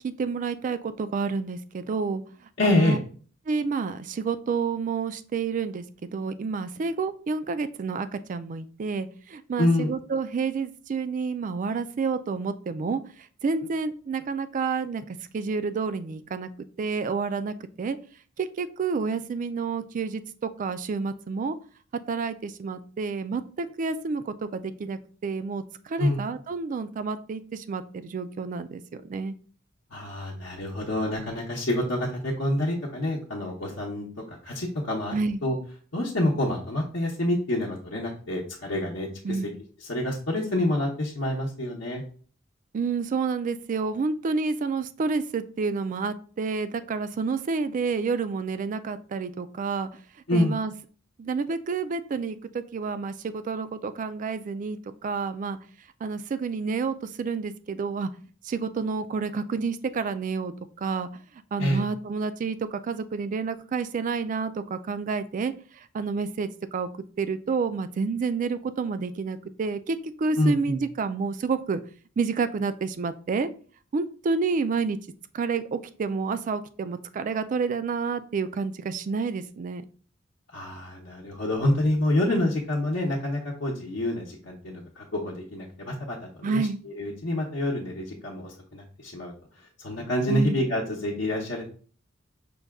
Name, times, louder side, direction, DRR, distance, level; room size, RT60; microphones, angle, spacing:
voice 1, 0.0-2.2 2.6-3.0 3.5-13.0 13.4-16.5 16.8-18.0 18.4-21.5 22.1-29.3 35.1-35.4 39.2-39.5 42.7-49.9 50.3-50.7 51.2-55.6 56.0-58.1 58.4-60.5 60.8-61.1 61.5-65.5 65.9-66.9 67.2-71.8 72.2-73.5 73.9-75.0 75.3-79.8 86.4-86.8 90.3-90.6, right 4 dB, 40° right, 12 dB, 0.3 m, -29 dB
voice 2, 2.6-3.0 9.6-9.9 26.0-26.2 29.9-34.1 34.4-35.2 35.4-35.5 35.9-39.5 39.8-42.0 50.3-50.6 61.6-61.8 70.4-70.8 80.5-89.3 89.8-91.6, left 1 dB, 65° left, -4 dB, 0.8 m, -27 dB
5.3 x 2.2 x 3.4 m, 0.42 s
head